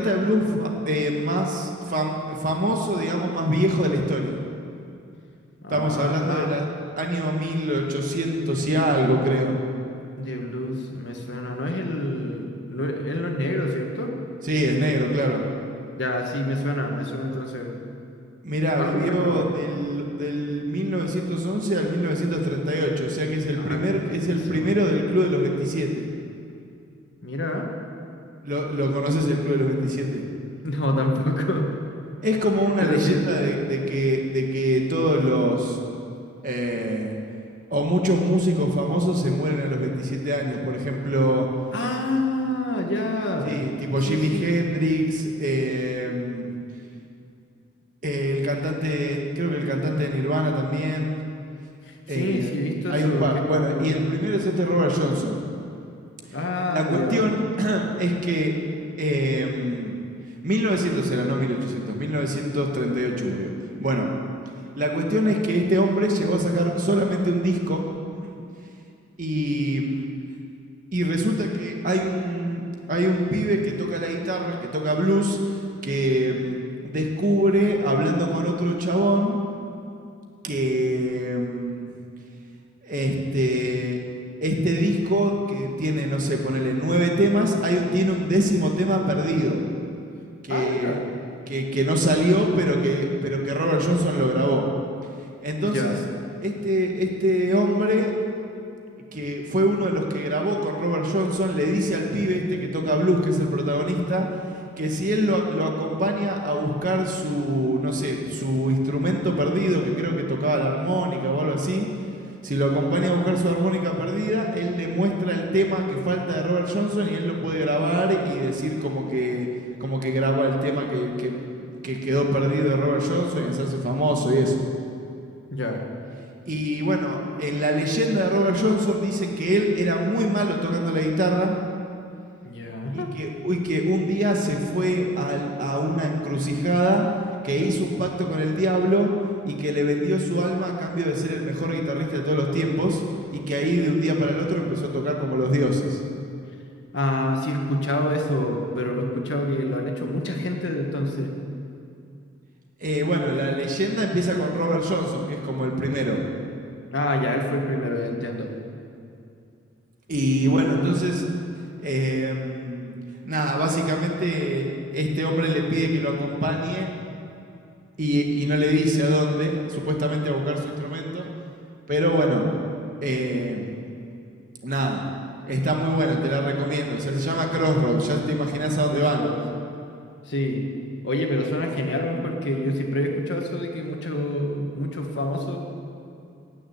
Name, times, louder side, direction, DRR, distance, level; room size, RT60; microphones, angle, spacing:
voice 1, 0.0-4.4 5.7-6.7 7.0-9.6 14.4-15.4 18.4-26.1 28.4-30.2 32.2-35.8 36.4-37.2 37.7-41.5 43.4-46.5 48.0-51.2 52.1-52.6 52.9-55.4 56.7-58.5 59.0-59.9 60.4-63.5 63.8-64.1 64.8-67.8 68.1-68.4 69.2-70.1 70.9-72.6 72.9-79.4 80.4-81.9 82.8-84.0 84.4-89.6 90.4-91.0 91.5-94.7 95.4-96.0 96.4-98.1 99.1-104.3 104.8-111.9 112.4-119.5 119.8-124.7 126.5-131.6 132.9-137.1 137.4-139.1 139.4-143.0 143.3-146.0 152.8-156.2 160.1-161.2 161.8-163.0 163.3-166.9 168.0-171.3 171.9-172.5 173.0-173.8 174.6-175.0 175.5-179.3, equal, 45° right, 2 dB, 1.6 m, -24 dB
voice 2, 5.6-6.5 10.2-14.1 16.0-17.8 18.7-19.4 23.6-24.7 27.2-27.7 30.6-31.7 32.8-33.2 41.7-43.7 44.0-44.5 51.9-54.3 56.2-57.2 90.5-91.0 95.6-96.0 125.5-125.8 132.4-133.1 146.9-151.3 156.9-158.5 160.4-161.2 178.9-179.4 180.3-180.6 181.0-185.6, left 1 dB, 65° left, 2 dB, 1.6 m, -27 dB
16.0 x 6.3 x 9.4 m, 2.5 s
head